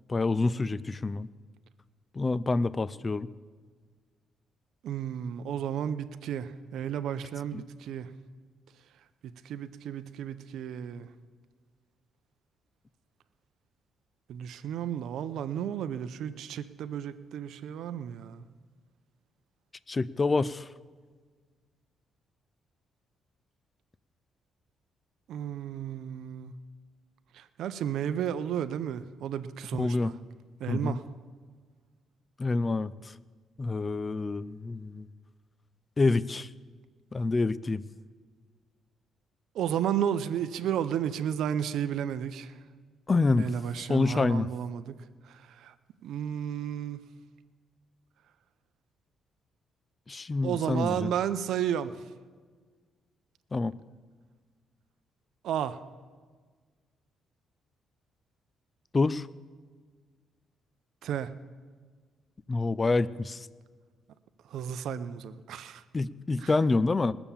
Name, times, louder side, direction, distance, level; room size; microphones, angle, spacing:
voice 1, 0.1-1.3 2.1-3.3 7.5-7.6 19.9-20.7 29.8-30.1 30.7-31.0 32.4-33.1 33.6-35.1 36.0-36.5 37.1-37.8 43.1-43.5 43.8-44.5 50.1-51.1 53.5-53.8 58.9-59.3 62.5-63.5 65.9-67.1, left 3 dB, 25° left, 0.4 m, -27 dB
voice 2, 4.8-8.1 9.2-11.1 14.3-18.5 25.3-26.5 27.3-30.1 30.6-31.0 39.5-42.5 43.4-45.0 45.3-45.7 46.0-47.0 50.4-51.9 55.4-55.8 61.0-61.3 64.5-65.8 66.4-66.5, right 9 dB, 75° right, 0.5 m, -33 dB
19.5 x 7.0 x 7.2 m
cardioid pair, 90°, 0 cm